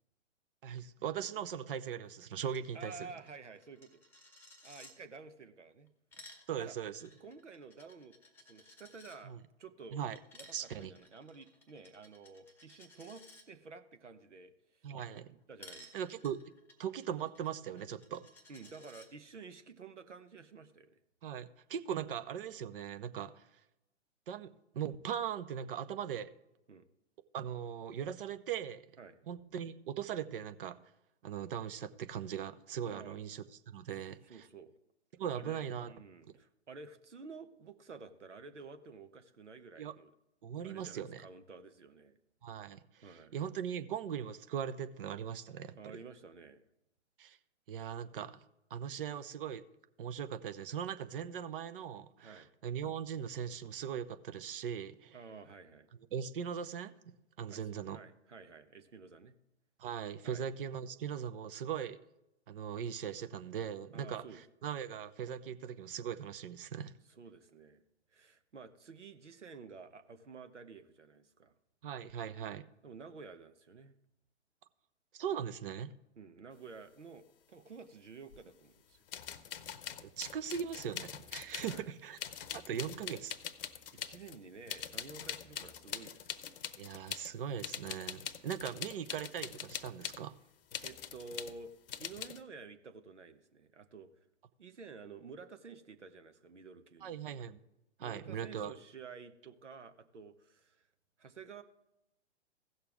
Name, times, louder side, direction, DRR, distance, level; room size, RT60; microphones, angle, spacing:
voice 1, 0.6-3.1 6.5-7.1 9.2-9.4 9.9-10.2 10.5-10.9 14.8-15.3 15.9-16.4 16.8-18.3 21.2-23.4 24.3-26.3 27.3-28.9 29.3-30.8 31.2-34.5 35.2-35.9 39.8-39.9 40.4-41.2 42.4-45.7 47.2-47.4 47.7-48.4 48.7-49.6 50.0-55.1 56.1-58.0 59.8-62.0 62.5-66.9 71.8-72.6 75.1-75.9 80.0-82.2 82.5-83.3 86.8-90.4 97.0-97.6 98.0-98.7, right 8 dB, 50° right, 12 dB, 0.7 m, -40 dB
Coin (dropping), 2.5-2.7 2.9-3.0 3.3-4.9 5.9-9.2 10.1-13.4 15.6-19.1, left 2 dB, 5° left, 1.0 m, -57 dB
voice 2, 2.7-4.0 4.6-6.2 6.6-6.8 7.2-10.0 10.3-14.9 15.3-15.9 18.5-21.0 26.7-26.9 29.0-29.2 32.8-33.2 34.2-34.7 35.3-40.1 40.6-42.2 43.0-43.4 45.8-46.6 52.2-52.5 55.1-55.9 57.5-57.6 57.9-59.3 60.2-60.4 63.9-64.4 67.1-67.8 68.1-71.5 72.8-73.9 76.2-79.0 81.6-81.9 82.3-82.5 84.0-86.6 90.8-91.7 92.0-94.1 94.6-97.2 98.0-100.8 101.2-101.6, right 4 dB, 85° right, 10 dB, 1.0 m, -51 dB
sound 1, 78.3-78.4 79.1-81.9 82.2-84.4 84.7-87.3 87.6-90.2 90.7-91.6 91.9-92.4, left 9 dB, 50° left, 0.7 m, -43 dB
16.0 x 6.7 x 3.5 m, 0.89 s
figure-of-eight pair, 120°, 35 cm